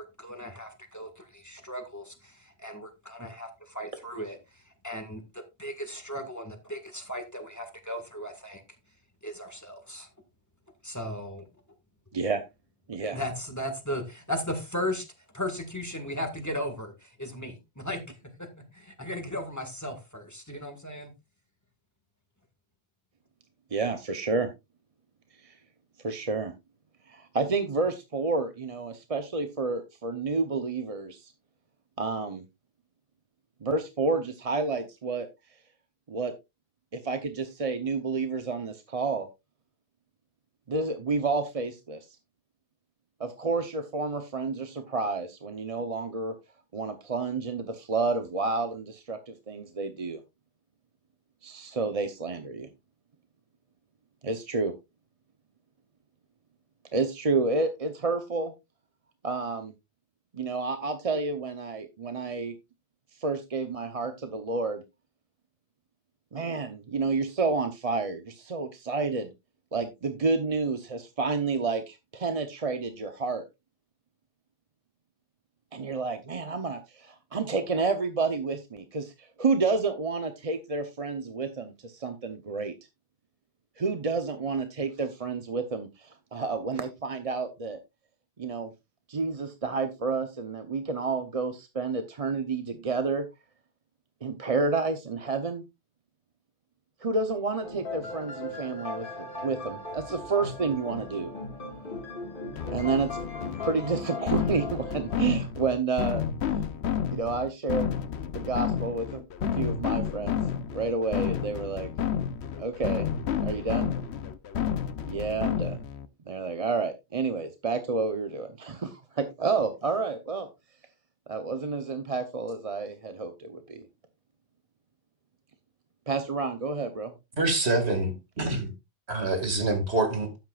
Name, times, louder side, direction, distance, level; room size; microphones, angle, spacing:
voice 1, 0.0-8.6 9.2-10.1 10.8-11.5 13.1-21.1, equal, 15° left, 1.8 m, -36 dB
voice 2, 12.1-12.4 12.9-13.2 23.7-24.5 25.4-25.6 26.0-26.5 27.1-31.3 32.0-32.4 33.6-35.3 36.1-36.3 36.9-39.3 40.7-42.0 43.2-46.4 46.7-50.2 51.4-52.7 54.2-54.7 56.9-58.5 59.2-59.7 60.3-62.5 63.1-64.8 66.3-69.3 69.7-73.4 75.7-82.7 83.8-87.8 88.4-88.7 89.1-93.3 94.2-95.6 97.0-101.3 102.7-103.2 103.6-106.2 107.1-108.0 108.3-109.2 109.5-110.4 110.7-111.9 112.6-113.1 113.4-113.9 115.1-115.8 116.3-120.5 121.3-123.8 126.1-127.1, right 4 dB, 35° right, 0.8 m, -30 dB
sound 1, 97.6-105.2, left 2 dB, 50° left, 2.2 m, -38 dB
sound 2, 102.6-116.1, left 8 dB, 75° left, 1.0 m, -31 dB
voice 3, 127.4-128.7 129.1-130.3, right 2 dB, 75° right, 2.4 m, -26 dB
12.5 x 9.1 x 2.4 m
omnidirectional pair, 1.1 m